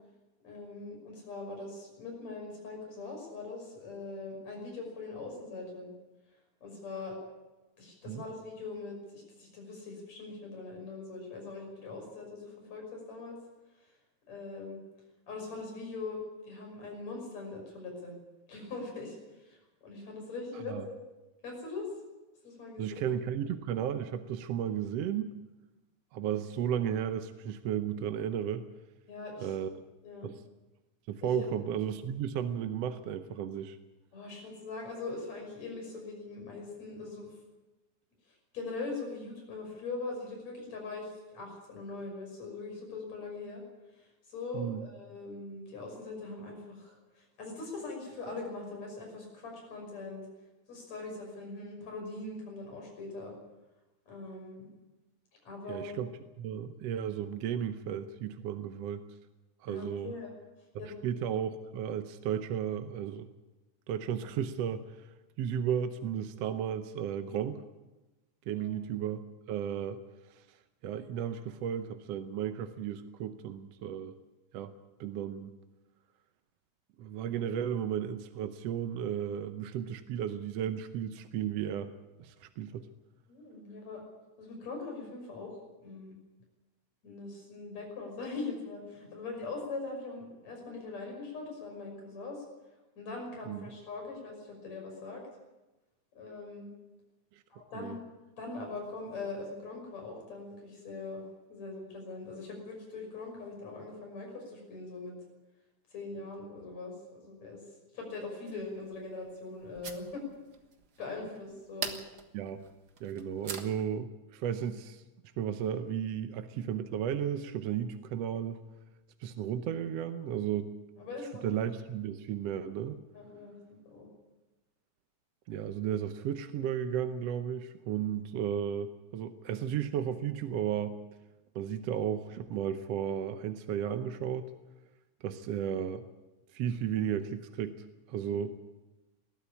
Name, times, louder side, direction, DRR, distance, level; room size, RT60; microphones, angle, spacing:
voice 1, 0.4-5.9 6.6-7.2 7.8-13.4 14.3-14.8 15.3-16.2 16.4-18.2 18.5-21.0 21.4-21.9 22.4-23.0 29.1-29.5 30.0-30.3 31.2-31.5 34.1-37.3 38.5-43.6 44.0-50.2 50.7-53.3 54.1-54.7 55.5-55.9 59.7-60.3 60.8-60.9 68.5-68.7 83.3-84.0 84.4-86.1 87.0-92.5 93.0-95.3 96.2-96.7 97.5-98.0 98.4-101.2 101.5-105.2 105.9-107.6 107.9-110.2 111.0-112.0 121.0-121.5 123.1-124.1 138.3-138.4, left 3 dB, 65° left, 1 dB, 7.0 m, -41 dB
voice 2, 22.8-25.3 26.1-28.7 29.4-29.7 30.2-30.3 31.1-33.8 44.5-44.9 55.7-56.1 56.4-59.0 59.6-60.1 60.9-63.3 63.9-65.1 65.4-67.6 68.5-69.2 69.5-70.0 70.3-70.6 70.8-74.2 74.5-74.7 75.0-75.5 77.0-81.9 82.2-82.8 93.5-93.7 97.3-97.4 97.7-98.0 112.3-112.6 113.0-115.0 115.4-118.6 119.2-120.7 121.4-123.0 125.5-131.0 131.6-134.5 135.2-136.0 136.5-138.6, right 9 dB, 70° right, 9 dB, 1.7 m, -34 dB
sound 1, 108.5-114.0, right 6 dB, 45° right, 1.5 m, -44 dB
20.0 x 13.5 x 10.0 m, 1.1 s
omnidirectional pair, 3.4 m